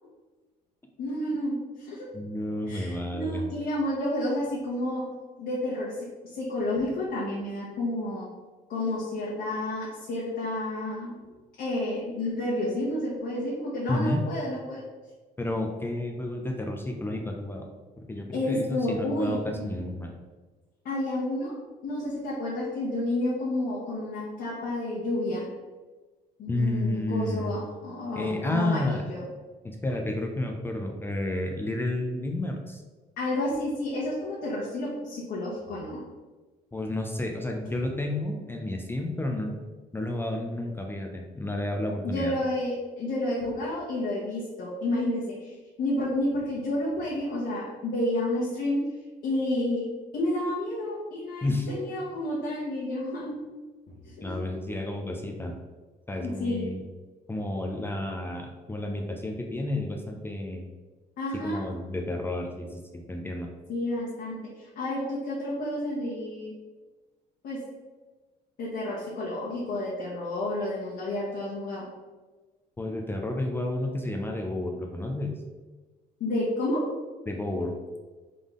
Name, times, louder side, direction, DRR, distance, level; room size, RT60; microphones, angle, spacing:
voice 1, 1.0-2.0 2.7-5.0 5.4-6.1 6.3-8.3 8.7-11.1 11.6-14.8 18.3-19.4 20.8-21.5 21.8-25.4 26.4-29.2 33.2-36.0 42.0-48.8 49.2-49.8 50.1-53.4 54.0-54.4 56.2-56.7 61.2-61.6 63.7-66.5 67.4-67.6 68.6-71.8 76.2-76.8, left 1 dB, 65° left, -7 dB, 1.2 m, -30 dB
voice 2, 2.1-3.5 13.9-14.2 15.4-17.7 18.1-20.1 26.5-27.5 28.1-29.0 29.6-32.8 36.7-39.6 39.9-42.3 51.4-51.7 54.2-55.6 56.1-56.8 57.3-60.7 61.3-63.5 72.8-75.3 77.3-77.8, left 1 dB, 15° left, 2 dB, 0.5 m, -31 dB
3.8 x 3.6 x 3.6 m, 1.3 s
cardioid pair, 110°, 17 cm